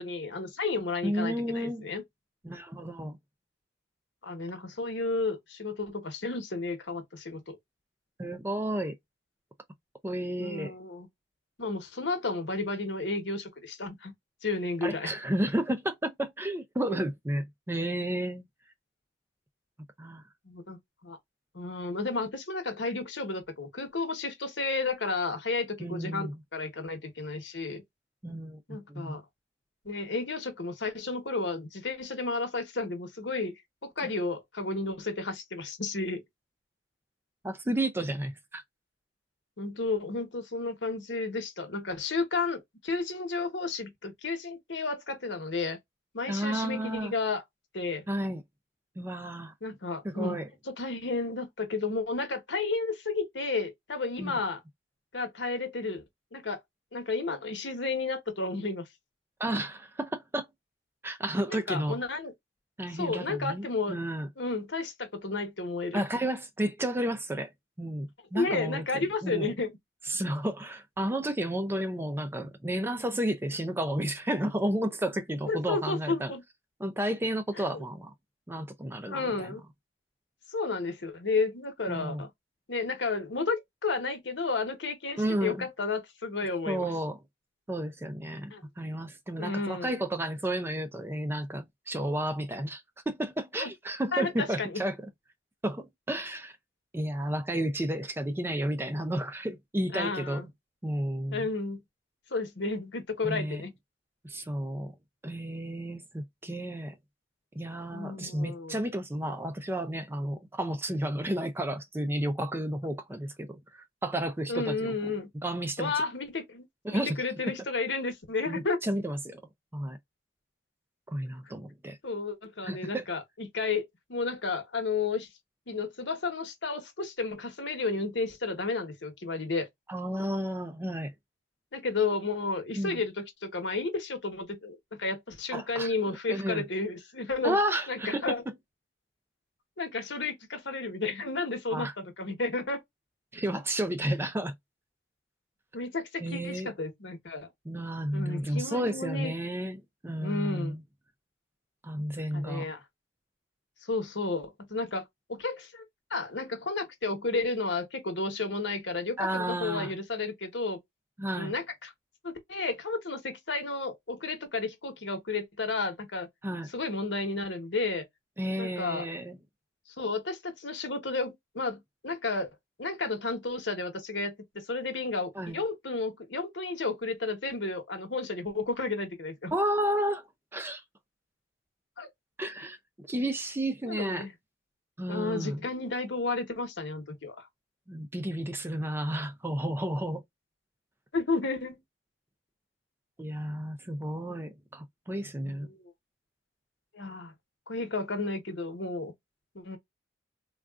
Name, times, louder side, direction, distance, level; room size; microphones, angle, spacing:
voice 1, 0.0-2.0 4.2-7.6 10.4-11.1 11.6-14.1 14.4-15.1 16.9-17.0 20.5-20.8 21.0-21.2 21.5-27.8 28.7-29.2 29.8-33.6 33.8-36.2 39.6-45.8 46.1-47.4 47.7-48.0 49.6-50.4 50.7-54.6 55.1-56.0 56.3-56.6 56.9-58.9 61.5-62.3 63.0-64.0 64.4-66.0 68.3-69.7 75.5-76.4 77.6-77.8 79.0-79.6 80.5-82.3 82.7-86.9 88.5-88.6 89.4-89.9 93.6-93.7 94.1-94.8 99.9-100.5 101.3-101.8 102.3-103.7 107.9-108.8 114.5-115.3 115.8-116.6 116.9-118.8 122.0-125.3 125.7-129.7 131.7-137.6 137.9-138.4 139.8-142.8 145.7-147.5 148.1-149.3 150.2-150.7 152.3-152.8 153.9-155.0 155.3-155.8 156.1-160.8 161.3-161.9 162.2-166.3 166.7-168.0 168.6-169.1 169.9-172.5 172.8-179.5 182.0-182.1 183.9-184.3 185.1-187.4 191.1-191.8 194.3-194.4 195.4-195.9 196.9-197.3 197.7-199.1 199.5-199.8, left 3 dB, 80° left, 1.0 m, -32 dB
voice 2, 1.0-1.8 2.4-3.2 8.2-8.9 10.0-10.7 14.8-18.4 20.0-20.2 25.8-26.4 28.2-28.6 28.9-29.2 34.0-34.1 37.4-38.6 46.3-47.1 48.1-48.4 49.0-49.5 50.0-50.5 54.2-54.4 59.4-60.5 61.0-62.0 62.8-64.3 65.9-67.5 67.8-69.5 70.1-76.3 76.8-78.1 78.5-79.5 81.9-82.2 85.2-85.7 86.7-87.2 87.7-95.0 95.6-96.5 96.9-100.5 100.8-101.4 103.2-103.6 104.2-105.0 105.2-107.0 107.6-114.9 115.4-115.9 116.8-117.2 118.5-119.4 119.7-120.0 121.1-122.0 122.6-123.0 129.9-131.1 132.8-133.0 135.5-135.9 136.3-136.6 137.4-138.4 141.7-141.9 143.3-144.5 146.2-146.7 147.7-150.8 151.8-152.7 159.2-159.9 161.2-161.5 166.4-166.7 168.4-169.4 175.4-175.6 179.5-180.3 180.5-180.8 182.4-184.3 185.0-185.6 187.9-190.2 193.2-195.7, right 1 dB, 10° right, 0.4 m, -32 dB
3.6 x 2.3 x 2.3 m
head